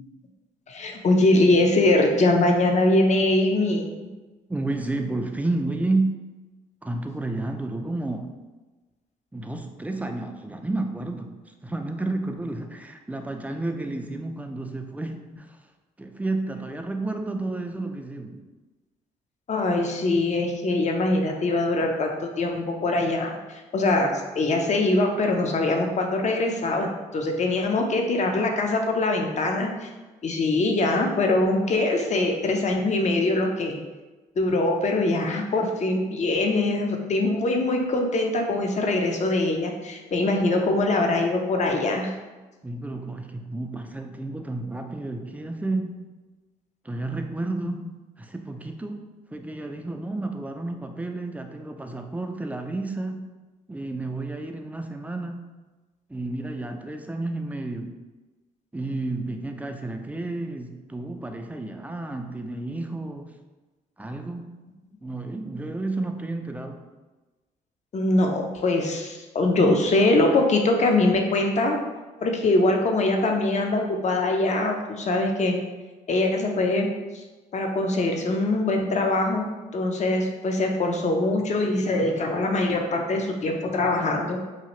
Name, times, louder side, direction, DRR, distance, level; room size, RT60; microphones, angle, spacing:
voice 1, 0.7-3.8 19.5-29.9 30.2-33.8 34.4-42.2 67.9-71.8 72.2-75.6 76.1-76.9 77.1-77.2 77.5-79.4 79.7-84.4, left 2 dB, 40° left, 2 dB, 0.6 m, -23 dB
voice 2, 4.5-6.1 6.8-8.3 9.3-15.6 16.0-18.4 42.6-46.0 46.8-47.9 48.2-49.0 49.3-53.2 53.7-55.4 56.1-57.9 58.7-63.3 64.0-64.5 65.0-66.8, right 2 dB, 10° right, 5 dB, 0.4 m, -31 dB
2.8 x 2.4 x 2.9 m, 1.2 s
hypercardioid pair, 50°, 19 cm